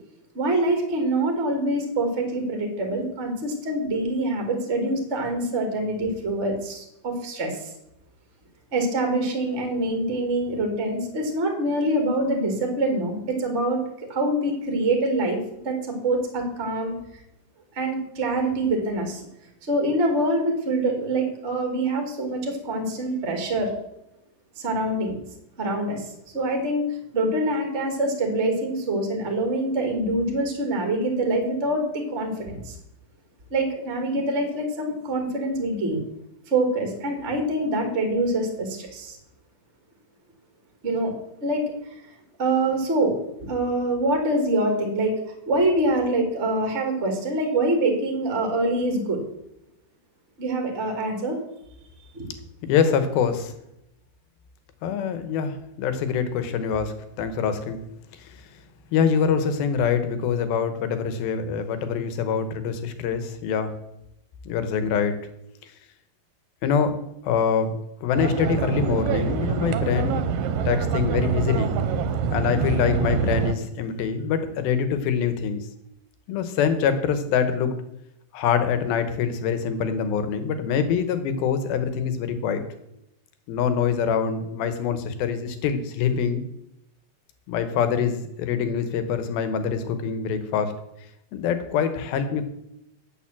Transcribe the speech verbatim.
While life cannot always perfectly predictable, consistent daily habits reduce the uncertainty fluids of stress. Establishing and maintaining routines is not merely about the discipline, no. It's about how we create a life that supports a calm and clarity within us. So, in a world with full, like uh, we have so much of constant pressure surroundings around us. So I think routine act as a stabilizing source and allowing the individuals to navigate the life without the confidence. Like navigate the life like some confidence we gain, focus, and I think that reduces the stress. You know, like uh, so uh, what is your thing? Like why we are like uh, have a question like why waking uh, early is good? Do you have an uh, answer? Yes, of course. Uh, yeah, that's a great question you ask. Thanks for asking. Yeah, you are also saying right because about whatever you uh, whatever you say about reduce stress. Yeah, you are saying right. You know, uh, when I study early morning, my brain takes things very easily, and I feel like my brain is empty but ready to feel new things. You know, same chapters that looked hard at night feels very simple in the morning, but maybe the because everything is very quiet, no noise around. My small sister is still sleeping. My father is reading newspapers. My mother is cooking breakfast. That quite helped me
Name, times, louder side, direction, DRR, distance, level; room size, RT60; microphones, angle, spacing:
voice 1, 0.3-7.7 8.7-13.8 14.1-16.9 17.7-19.2 19.7-23.7 24.6-25.2 25.6-26.1 26.3-26.9 27.1-32.7 33.5-36.0 36.5-39.2 40.8-41.1 41.4-41.6 42.4-43.1 43.4-45.1 45.5-49.2 50.4-51.4 52.1-52.3, right 1 dB, 25° right, 3 dB, 1.8 m, -25 dB
voice 2, 52.7-53.5 54.8-57.8 58.1-58.4 58.9-63.7 64.5-65.2 65.6-65.7 66.6-66.9 67.2-70.2 70.7-71.8 72.3-75.6 76.3-77.7 78.3-82.6 83.5-86.5 87.5-90.7 91.3-92.4, left 7 dB, 80° left, 9 dB, 3.0 m, -24 dB
sound 1, 68.1-73.5, right 6 dB, 75° right, 2.4 m, -25 dB
9.2 x 8.0 x 7.4 m, 0.83 s
omnidirectional pair, 4.3 m